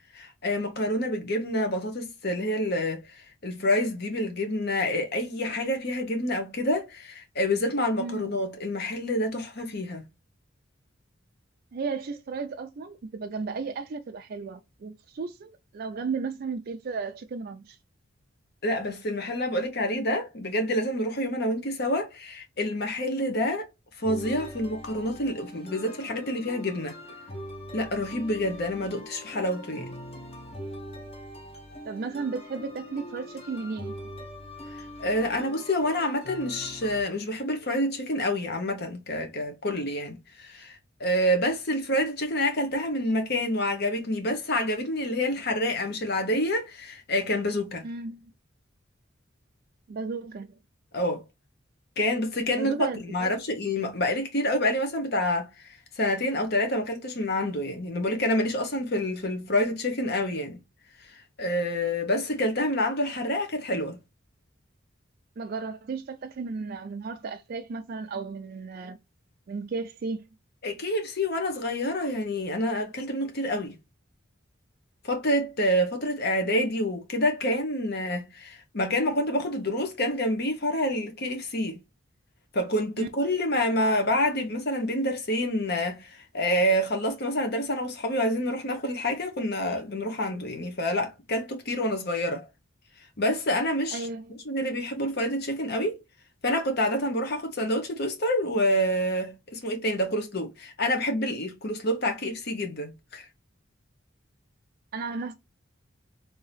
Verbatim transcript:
آه، مكرونه بالجبنه، بطاطس اللي هي ال- الفرايز دي بالجبنه، آه، اي حاجه فيها جبنه او كده. آه، بالذات مع مم. المكرونات المحل ده تحفه فيها. هي التشيز فرايز اصلا بتبقى جنب اي اكله بتبقى حلوه، وخصوصا لو جنب مثلا البيتزا تشيكن رانش. لا بس المحل اللي بقولك عليه ده بجد لازم نروح يوم انا وانتي سوا. المحل ده فظيع في المكرونات ال- بالذات في الحاجات اللي فيها جبنه. لا رهيب بجد، انا ما دقتش في حلاوته يعني. طب مثلا بتحبي تاكلي فرايد تشيكن منين؟ آه، انا بصي هو انا عامه مش مش بحب الفرايد تشيكن قوي عامه ك ككل يعني. آه، بس الفرايد تشيكن اللي انا اكلتها من مكان وعجبتني، بس عجبتني اللي هي الحراقه مش العاديه. آه، كان بازوكا. مم. بازوكا. اه كان بس كان من بازوكا فتره ما لذيذ. اعرفش يعني، بقالي كتير قوي، بقالي مثلا بتاع سنتين او ثلاثه ما اكلتش من عنده يعني. انا بقول لك انا ماليش اصلا في ال في الفرايد تشيكن قوي يعني. آه، بس كلتها من عنده الحراقه كانت حلوه. ما جربتيش طب تاكلي من من هارت اتاك مثلا، او من من كي اف سي؟ كي اف سي وانا صغيره يعني انا اكلت منه كتير قوي. فترة فترة إعدادي وكده كان مكان ما كنت باخد الدروس كان جنبيه فرع الكي اف سي. فكنت كل ما ما بعد مثلا بين درسين، آه، خلصت مثلا درس انا واصحابي وعايزين نروح ناكل الحاجة كنا بنروح عنده يعني. فلا كلته كتير وانا صغيرة. بس انا مش ايوه. مش من اللي بيحبوا الفرايد تشيكن قوي. فانا كنت عادة بروح اخد سندوتش تويستر و اسمه ايه التاني ده كولسلو. انا بحب الكولسلو بتاع كي اف سي جدا. انا عن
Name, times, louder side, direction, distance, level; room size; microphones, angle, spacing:
voice 1, 0.1-10.1 18.6-23.7 24.0-27.0 27.7-29.9 34.7-47.9 50.9-51.2 52.0-55.5 56.0-60.6 61.1-64.0 70.6-73.8 75.0-81.8 82.5-92.5 93.2-94.1 94.4-96.0 96.4-103.2, left 1 dB, 55° left, 1.0 m, -27 dB
voice 2, 8.0-8.4 11.7-17.8 31.8-33.9 47.8-48.3 49.9-50.5 52.5-53.3 65.4-69.0 69.5-70.2 83.0-83.1 93.9-94.3 104.9-105.3, right 4 dB, 50° right, 0.4 m, -34 dB
sound 1, 24.0-37.0, left 1 dB, 30° left, 0.9 m, -42 dB
3.6 x 2.7 x 3.2 m
head